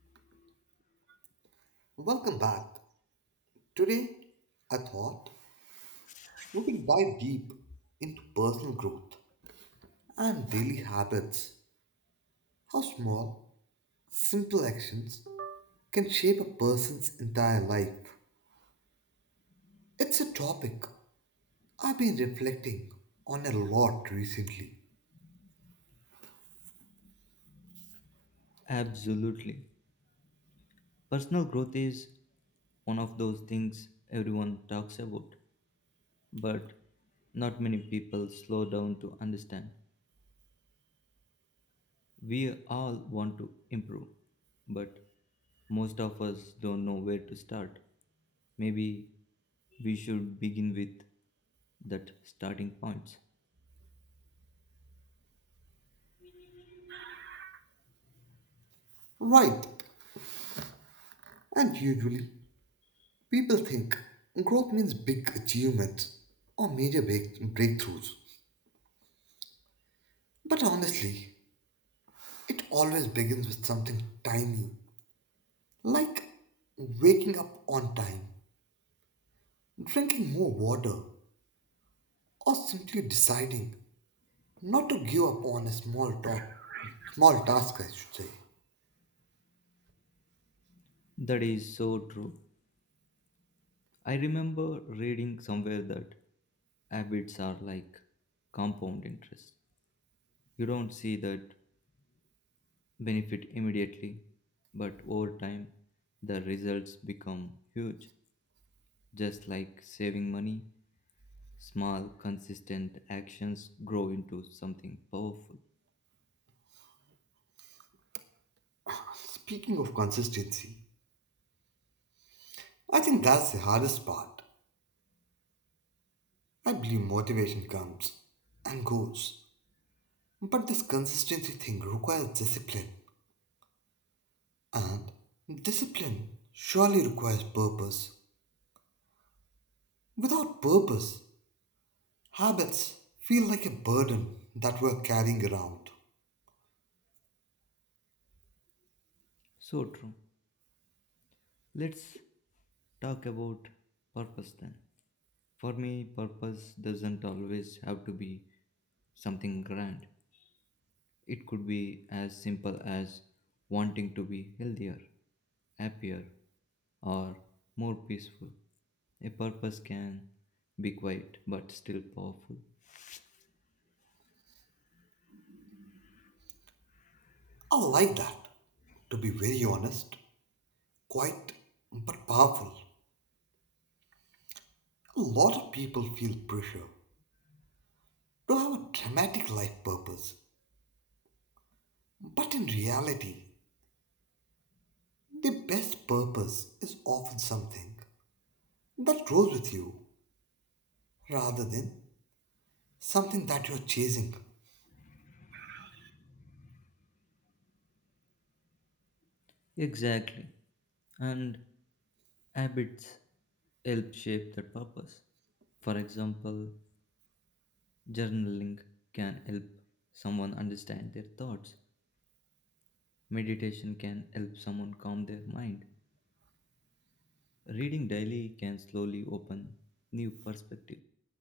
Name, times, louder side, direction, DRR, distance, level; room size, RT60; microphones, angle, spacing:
voice 1, 2.0-2.6 3.8-4.1 4.7-5.2 6.3-7.4 8.0-9.0 10.2-11.5 12.7-13.3 14.2-15.6 15.9-17.9 20.0-20.7 21.8-22.8 23.3-24.7 56.7-57.5 59.2-59.6 60.1-60.7 61.5-62.3 63.3-64.0 64.3-66.1 66.6-68.1 70.4-71.3 72.2-74.7 75.8-76.1 76.8-78.2 79.8-81.0 82.5-83.7 84.6-88.4 118.9-120.7 122.5-124.3 126.6-128.1 128.6-129.3 130.4-132.9 134.7-135.0 135.5-136.3 136.6-138.1 140.2-141.2 142.3-142.9 143.3-144.3 144.5-145.8 177.7-178.3 179.1-180.0 181.1-181.4 181.9-182.7 185.2-186.9 188.5-190.3 192.2-193.4 195.3-197.9 199.0-199.9 201.3-201.9 203.0-204.3 205.5-205.9, right 4 dB, 50° right, 11 dB, 1.1 m, -29 dB
voice 2, 6.1-6.7 27.5-27.8 28.7-29.6 31.1-32.1 32.9-35.2 36.3-36.6 37.3-39.7 42.2-44.0 44.7-44.9 45.7-47.7 48.6-49.1 49.8-50.9 51.8-52.0 52.4-53.2 56.2-56.6 91.2-92.3 94.0-96.1 96.9-97.8 98.5-99.5 100.6-101.4 103.0-104.2 104.7-105.7 106.2-108.0 109.1-110.6 111.6-115.6 149.6-150.1 151.7-152.2 153.0-153.6 154.1-154.7 155.6-158.4 159.2-160.0 161.3-163.2 163.7-165.0 165.8-166.3 167.0-167.4 167.8-168.5 169.2-170.2 170.8-172.6 172.9-173.2 178.9-179.0 205.0-205.9 209.8-210.5 211.2-211.6 212.5-213.2 213.8-215.2 215.8-216.7 218.1-218.8 219.1-219.6 220.1-221.7 223.3-225.8 227.7-229.7 230.1-230.6 230.9-231.0, left 2 dB, 35° left, 14 dB, 0.6 m, -36 dB
10.5 x 10.5 x 7.9 m, 0.65 s
head